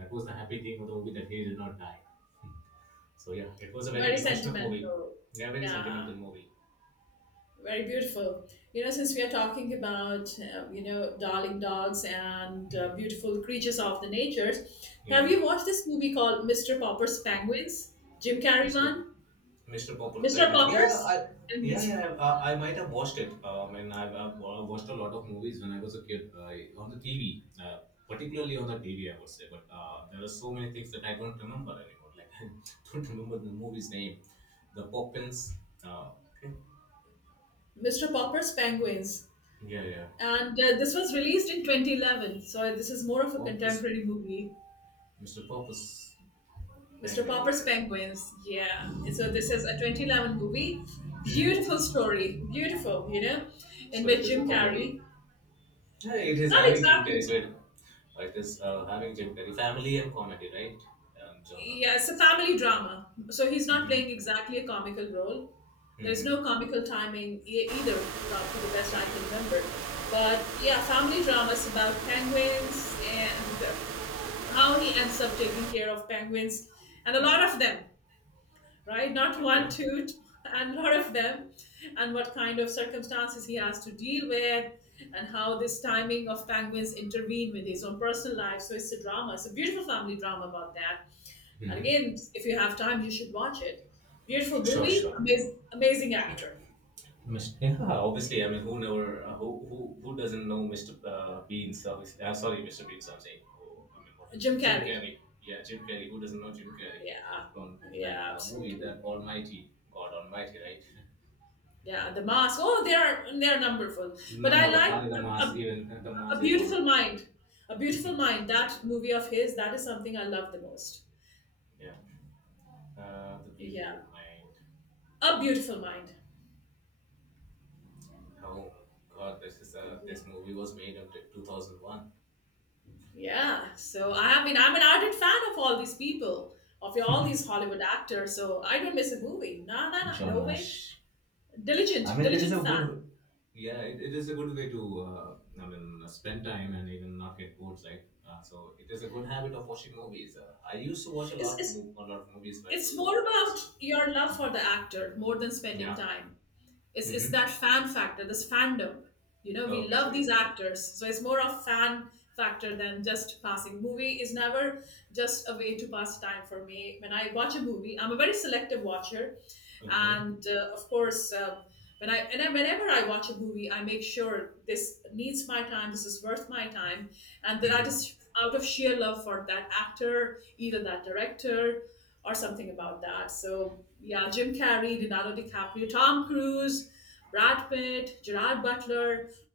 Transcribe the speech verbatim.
That was the happy thing of the movie that he did not die. So yeah, it was a very Very emotional movie. sentimental. Yeah, very sentimental Yeah, movie. very beautiful. You know, since we are talking about, uh, you know, darling dogs and uh, beautiful creatures of the natures, have Yeah, you watched this movie called mister Popper's Penguins? Jim Carrey mister one? mister Popper's mister Penguins. Yeah, Popper's I and yeah his. yeah uh, I might have watched it. Uh, I mean, I've, I've wa- watched a lot of movies when I was a kid uh, on the T V, uh, particularly on the T V, I would say. But uh, there are so many things that I don't remember anymore. Like I don't remember the movie's name, the Poppins. Uh, okay. mister Popper's Penguins. Yeah, yeah. And uh, this was released in twenty eleven. So this is more of a Poppers, contemporary movie. mister Poppers mister Penguin. Popper's Okay. Penguins. Yeah. So this is a twenty eleven movie. Beautiful story. Beautiful, you know, in So it which is a Jim comedy. Carrey. Yeah, it is Not having Jim exactly. Carrey. Good. It is uh, having Jim Carrey. Family and comedy, right? Um, genre. Yeah, it's a family drama. So he's not Mm-hmm. playing exactly a comical role. There's Mm-hmm. no comical timing e- either, uh, to the best I can remember. But yeah, family dramas about penguins and how he ends up taking care of penguins and a lot of them, right? Not one, Okay. two, t- and a lot of them, and what kind of circumstances he has to deal with, and how this timing of penguins intervene with his own personal life. So it's a drama. It's a beautiful family drama about that. And Mm-hmm. again, if you have time, you should watch it. Beautiful Sure, movie, sure. amazing, amazing actor. Mis- Yeah, obviously. I mean, who never, uh, who, who, who doesn't know mister Uh, Beans? Obviously, uh, sorry, mister Beans. I'm saying. Oh, I mean, what is Jim Jim Carrey. Carrey? Yeah, Jim Carrey. Who doesn't know Jim Carrey Yeah, from that yeah, uh, movie, absolutely. that Almighty, God Almighty, right? Yeah, the mask. Oh, they are they are numberful. But I Number, like uh, the a, mask, even uh, the a mask is beautiful also. mind. A beautiful mind. That movie of his. That is something I love the most. Yeah, uh, the beautiful Yeah, mind. a beautiful mind. Oh God, this is uh, this movie was made in two thousand one. Yeah. So I mean, I'm an ardent fan of all these people, of all these Hollywood actors. So I don't miss a movie. No, no, no, no way. Josh. I Diligent, mean, it is a diligent fan. good, yeah, it, it is a good way to, uh, I mean, uh, spend time and even not get bored, right? Uh, so it is a good habit of watching movies. Uh, I used to watch a It's lot, it's mo- a lot of movies when I it's was more younger about also. your love for the actor more than spending Yeah. time. It's, it's Mm-hmm. that fan factor, this fandom. You know, we love these Obviously. actors. So it's more of fan factor than just passing. Movie is never just a way to pass time for me. When I watch a movie, I'm a very selective watcher. Okay. And uh, of course, uh, when I, and I, whenever I watch a movie, I make sure this needs my time, this is worth my time. And that Mm-hmm. is out of sheer love for that actor, either that director, or something about that. So yeah, Jim Carrey, Leonardo DiCaprio, Tom Cruise, Brad Pitt, Gerard Butler,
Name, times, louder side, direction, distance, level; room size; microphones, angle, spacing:
voice 1, 0.0-2.0 2.4-3.0 3.3-4.9 5.3-6.4 12.7-12.9 15.0-15.3 18.0-18.2 18.6-18.9 19.7-27.8 28.1-34.1 34.7-35.5 35.8-36.2 36.4-36.6 39.6-40.2 43.3-43.8 44.4-44.9 45.2-46.1 46.5-47.7 48.2-48.3 48.5-53.4 53.7-55.2 56.0-61.8 63.7-64.0 65.4-65.7 66.0-66.3 68.9-69.2 73.5-74.5 76.9-77.3 79.5-79.7 80.5-80.6 85.4-85.7 86.7-86.8 91.6-91.9 94.5-95.2 96.3-96.7 97.0-104.3 104.6-105.1 105.4-109.6 109.9-110.9 114.3-116.7 117.9-118.1 121.8-122.3 122.6-124.7 127.7-128.8 129.1-132.0 137.1-137.3 140.0-140.9 141.7-143.0 143.5-148.0 148.2-153.3 155.7-156.0 156.6-156.7 157.0-157.4 159.6-160.4 169.8-170.2 171.8-172.1 177.6-178.0 187.2-187.3, right 3 dB, 40° right, 0.6 m, -37 dB
voice 2, 3.9-5.1 5.6-6.1 7.6-8.4 8.7-17.8 18.2-19.0 20.2-20.9 21.5-21.9 37.8-39.2 40.2-44.5 47.0-48.9 49.2-50.8 51.2-54.9 56.5-57.2 61.5-65.5 66.0-69.6 70.1-73.8 74.5-76.6 77.0-77.8 78.9-80.1 80.4-81.4 81.7-84.7 85.0-91.3 91.7-93.8 94.3-96.5 104.3-104.9 107.0-107.5 107.8-108.9 111.8-115.5 116.1-117.2 117.7-121.0 123.6-124.0 125.2-126.1 129.8-130.2 133.1-136.5 136.8-140.6 141.5-142.8 151.4-151.7 152.7-156.2 156.9-159.0 159.4-162.1 162.4-171.6 172.0-178.1 178.3-181.8 182.2-189.3, left 3 dB, 35° left, 0.6 m, -29 dB
sound 1, 67.7-75.7, right 6 dB, 80° right, 0.3 m, -36 dB
2.4 x 2.2 x 3.1 m
head